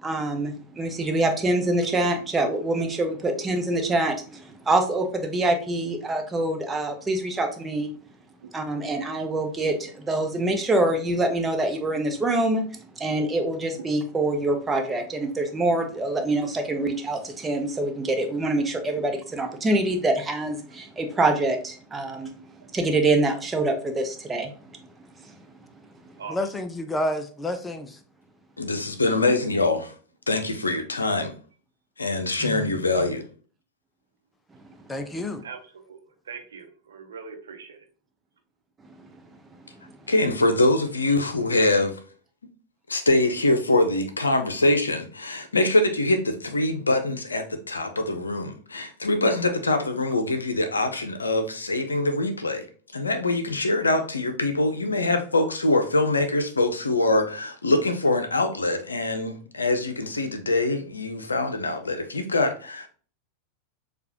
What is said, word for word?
Um, let me see, do we have Tim's in the chat? Chat. We'll make sure we put Tim's in the chat. Also for the V I P uh, code, uh, please reach out to me, um, and I will get those. And make sure you let me know that you were in this room, and it will just be for your project. And if there's more, uh, let me know so I can reach out to Tim so we can get it. We want to make sure everybody gets an opportunity that has a project um, to get it in that showed up for this today. Blessings, you guys. Blessings. This has been amazing, y'all. Thank you for your time and sharing your value. Thank you. Absolutely. Thank you. We really appreciate it. Okay, and for those of you who have stayed here for the conversation, make sure that you hit the three buttons at the top of the room. Three buttons at the top of the room will give you the option of saving the replay. And that way you can share it out to your people. You may have folks who are filmmakers, folks who are looking for an outlet. And as you can see today, you found an outlet. If you've got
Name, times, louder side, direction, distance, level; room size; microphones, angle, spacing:
voice 1, 0.0-7.9 8.5-12.6 13.0-22.3 22.7-24.5 25.2-25.3 32.4-32.7 39.0-39.1, right 2 dB, 15° right, 0.8 m, -25 dB
voice 2, 26.3-28.0 34.9-35.4, left 1 dB, 10° left, 0.5 m, -29 dB
voice 3, 28.6-29.9 30.3-31.4 32.0-33.2 40.1-42.0 42.9-52.6 52.9-62.9, left 2 dB, 75° left, 0.6 m, -24 dB
voice 4, 36.3-37.8, right 5 dB, 65° right, 0.8 m, -40 dB
6.7 x 2.4 x 2.9 m
figure-of-eight pair, 90°, 0 cm